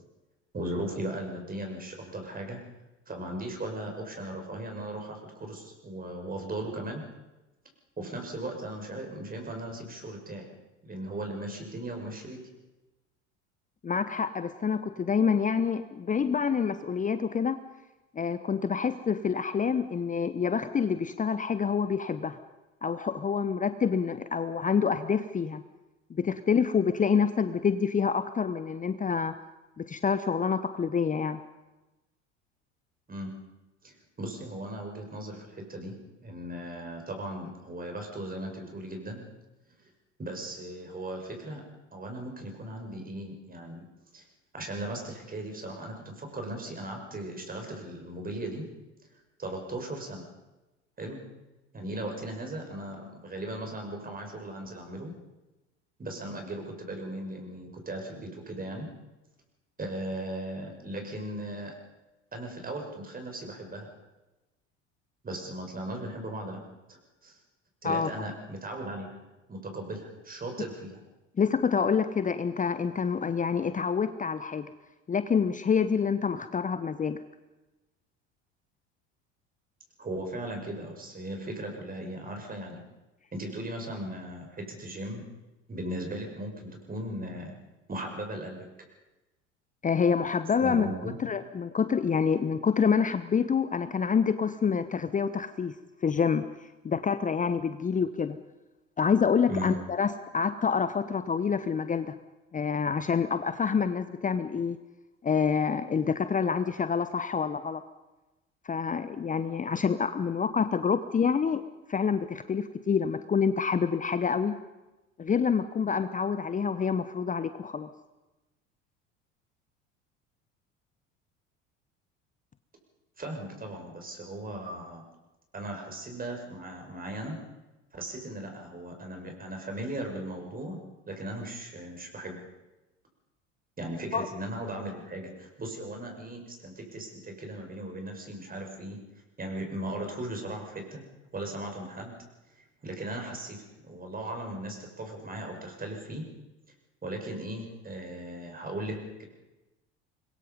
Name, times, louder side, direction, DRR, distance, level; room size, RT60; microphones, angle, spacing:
voice 1, 0.5-2.6 3.1-7.0 8.0-10.4 10.8-12.4 33.1-33.3 33.8-35.9 36.2-39.3 39.8-39.9 40.2-41.6 41.9-43.9 44.1-44.2 44.5-48.6 49.4-50.2 51.0-51.2 51.7-55.1 56.0-58.9 59.8-61.7 62.3-63.9 65.2-66.6 66.9-67.4 67.8-69.2 69.5-71.0 80.0-82.8 83.3-85.2 85.7-87.6 87.9-88.7 90.6-91.2 99.5-99.7 123.2-125.0 125.5-127.4 127.9-130.8 131.1-132.4 133.8-139.0 139.4-141.0 141.3-142.1 142.6-143.6 143.8-146.2 147.0-149.3, right 1 dB, 25° right, 3 dB, 5.9 m, -37 dB
voice 2, 13.8-17.6 18.1-22.4 22.8-25.6 26.1-29.3 29.8-31.4 67.8-68.1 71.4-74.7 75.1-77.2 89.8-90.9 91.2-95.7 96.0-96.5 96.8-98.4 99.0-102.1 102.5-104.8 105.2-107.8 108.6-111.6 111.9-114.5 115.2-117.9 134.1-134.3, left 6 dB, 20° left, 12 dB, 0.9 m, -27 dB
25.5 x 22.0 x 5.5 m, 1.0 s
figure-of-eight pair, 65°, 36 cm